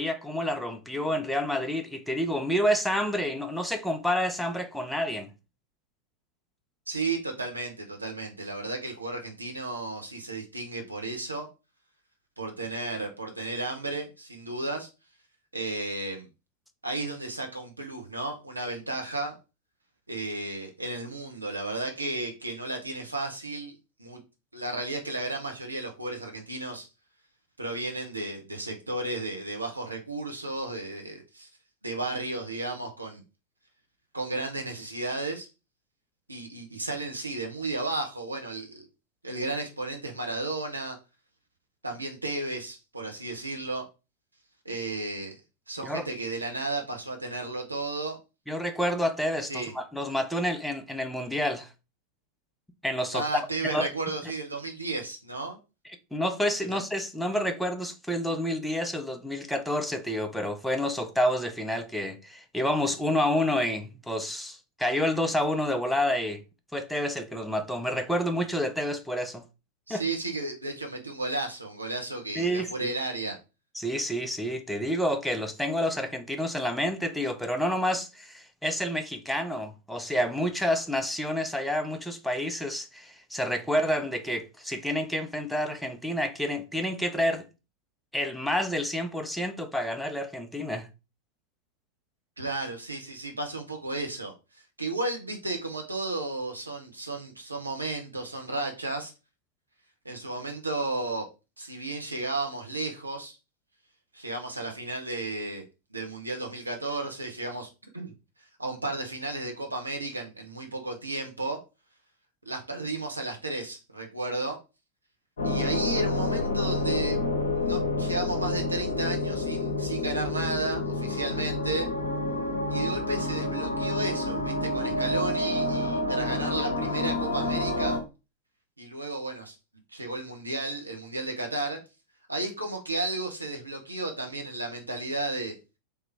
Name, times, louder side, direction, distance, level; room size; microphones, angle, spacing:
voice 1, 0.0-5.3 45.8-46.1 48.5-51.7 52.8-53.9 55.9-66.4 66.7-69.4 69.9-70.0 72.3-72.9 73.7-87.5 88.1-90.9, equal, ahead, 0.6 m, -29 dB
voice 2, 6.9-11.5 12.4-14.9 15.5-16.3 16.8-19.4 20.1-24.2 24.5-26.9 27.6-31.5 31.8-33.2 34.1-35.5 36.3-38.9 39.2-41.0 41.8-43.8 44.6-45.4 45.7-48.2 49.5-49.7 53.1-55.6 69.9-73.4 92.4-94.3 94.8-99.1 100.0-101.3 101.6-103.4 104.1-105.6 105.9-108.1 108.6-111.6 112.4-114.6 115.4-117.2 117.6-121.9 122.7-128.0 128.8-129.6 129.9-131.8 132.3-135.5, right 2 dB, 80° right, 0.9 m, -33 dB
sound 1, 115.4-128.0, left 2 dB, 65° left, 0.7 m, -28 dB
3.4 x 2.8 x 3.3 m
figure-of-eight pair, 90°, 0 cm